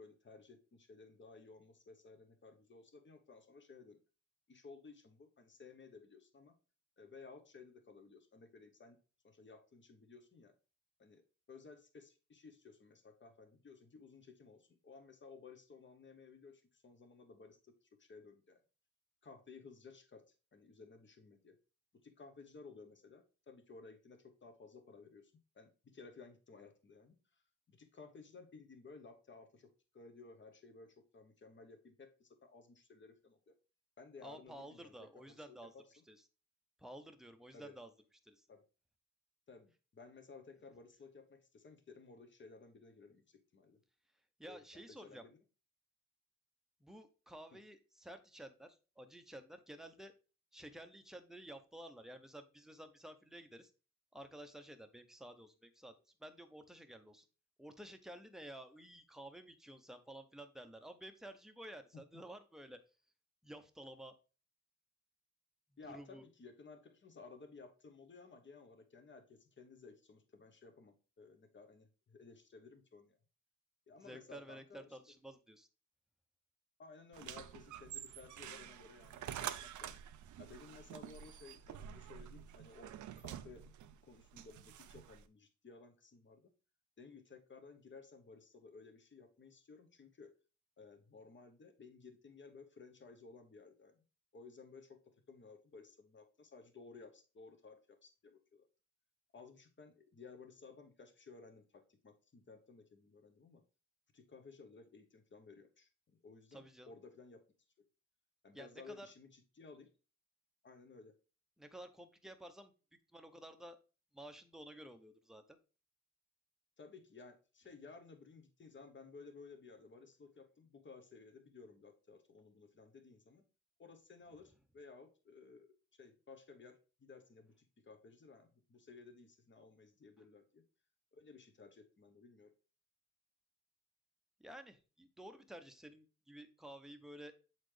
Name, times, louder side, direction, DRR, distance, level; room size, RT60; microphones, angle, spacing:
voice 1, 0.0-4.0 4.5-6.5 7.0-9.0 9.2-10.5 11.0-11.2 11.5-18.6 19.2-21.6 22.0-27.4 27.7-33.5 34.0-36.0 37.5-37.7 38.5-38.6 39.5-43.8 44.4-45.4 47.5-47.6 61.9-62.2 65.8-73.2 73.9-75.0 76.8-80.0 80.4-83.6 84.0-86.4 87.0-90.3 90.8-94.0 94.3-95.0 95.3-98.7 99.3-103.6 104.1-107.4 108.4-109.9 110.6-111.1 116.8-123.4 123.8-130.6 131.1-132.5, left 4 dB, 40° left, 7 dB, 1.1 m, -57 dB
voice 2, 34.2-35.7 36.1-36.2 36.8-37.9 38.2-38.5 44.4-45.3 46.8-50.1 50.5-53.7 54.1-55.9 56.2-57.3 57.6-62.8 63.4-64.1 65.9-66.2 74.0-75.7 106.5-106.9 108.5-109.1 111.6-112.7 113.1-113.8 114.1-115.6 134.4-137.3, right 1 dB, ahead, 6 dB, 0.7 m, -52 dB
sound 1, 77.1-85.3, right 10 dB, 85° right, 0.5 m, -48 dB
7.3 x 4.2 x 3.3 m, 0.33 s
cardioid pair, 90°, 29 cm